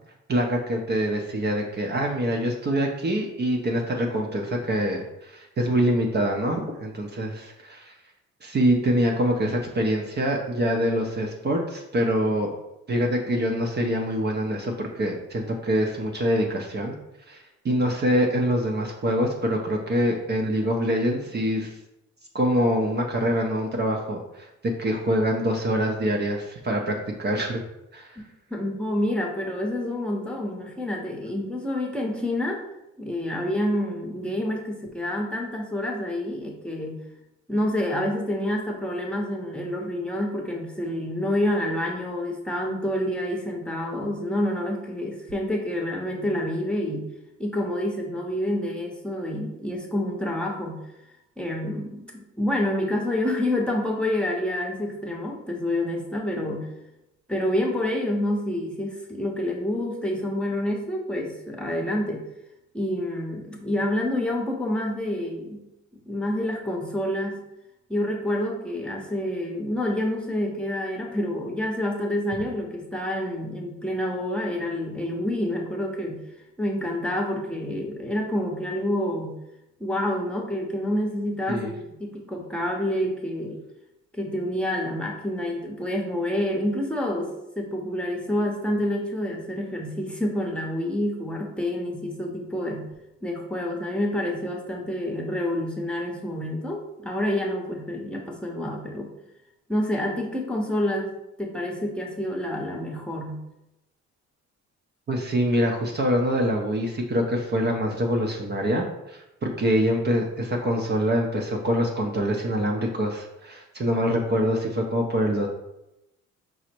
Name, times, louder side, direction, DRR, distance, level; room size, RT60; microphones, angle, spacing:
voice 1, 0.3-7.9 8.4-12.5 12.9-17.0 17.3-21.8 22.3-27.6 27.9-28.2 81.5-81.7 105.1-115.5, equal, 35° right, 1 dB, 0.6 m, -25 dB
voice 2, 28.5-32.6 33.0-37.0 37.5-47.0 47.4-50.8 51.4-56.7 57.3-62.2 62.7-65.6 66.0-67.4 67.9-76.2 76.6-79.4 79.8-83.6 84.1-92.9 93.2-99.1 99.7-101.1 101.4-103.4, left 1 dB, 5° left, -1 dB, 0.8 m, -28 dB
5.0 x 2.0 x 4.4 m, 0.91 s
cardioid pair, 90°, 30 cm